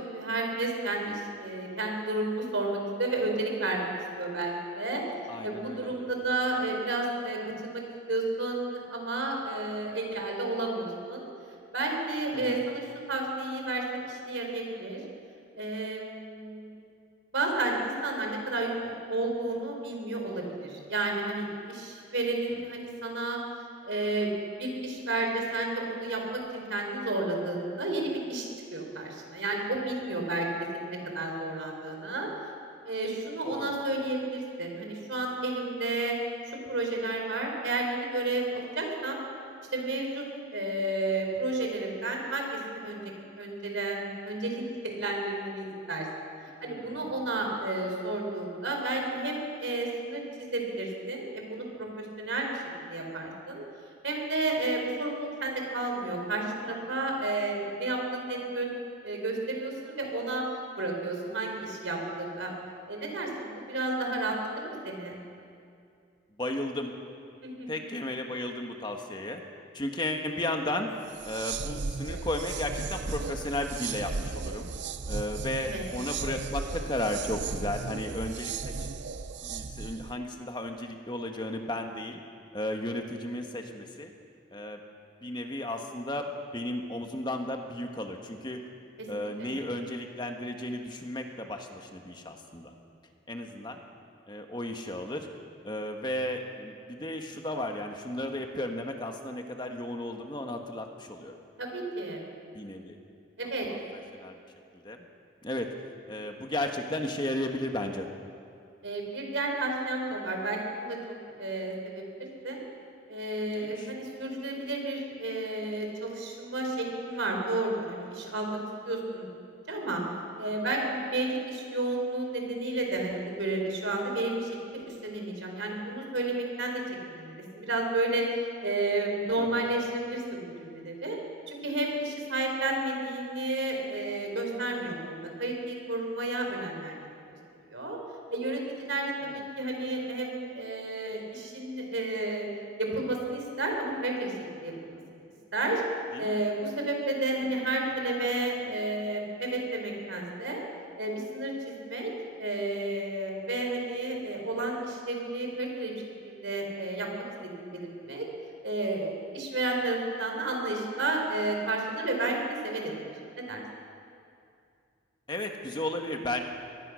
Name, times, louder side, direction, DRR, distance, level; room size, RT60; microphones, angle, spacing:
voice 1, 0.0-5.0 5.4-7.8 8.1-11.3 11.7-15.0 15.6-16.7 17.3-23.4 23.8-24.3 24.6-30.5 30.7-32.3 32.8-36.1 36.7-39.2 39.7-40.2 40.5-43.0 43.4-46.1 46.6-52.6 52.9-53.6 54.0-58.7 59.0-60.4 60.8-62.5 62.9-64.4 64.6-65.1 67.4-67.7 75.7-75.8 89.4-89.5 101.6-102.2 103.4-103.7 108.8-111.0 111.4-112.6 113.1-118.6 118.8-119.3 119.7-120.0 120.4-128.3 128.6-131.2 131.5-137.0 137.3-137.4 137.7-138.0 138.3-142.5 142.8-144.3 144.6-145.2 145.5-145.8 146.2-150.6 151.0-152.1 152.4-155.9 156.2-158.2 158.6-162.4 162.6-162.9 163.5-163.6, right 2 dB, 85° right, 2 dB, 4.7 m, -32 dB
voice 2, 5.3-6.1 12.3-12.6 22.5-22.6 33.4-33.7 46.5-47.2 66.4-66.9 67.7-69.4 69.7-70.9 71.2-74.7 75.1-78.9 79.4-82.2 82.5-84.1 84.5-84.8 85.2-88.6 89.1-92.7 93.3-93.8 94.3-95.3 95.6-101.4 102.5-103.0 103.4-104.4 104.7-105.1 105.4-105.7 106.1-108.1 113.4-113.9 129.4-129.7 139.2-139.5 146.1-146.4 147.5-147.6 165.3-166.4, left 1 dB, 25° left, 3 dB, 1.5 m, -34 dB
sound 1, 71.1-80.1, right 4 dB, 70° right, 0.7 m, -36 dB
24.0 x 19.0 x 6.4 m, 2.4 s
head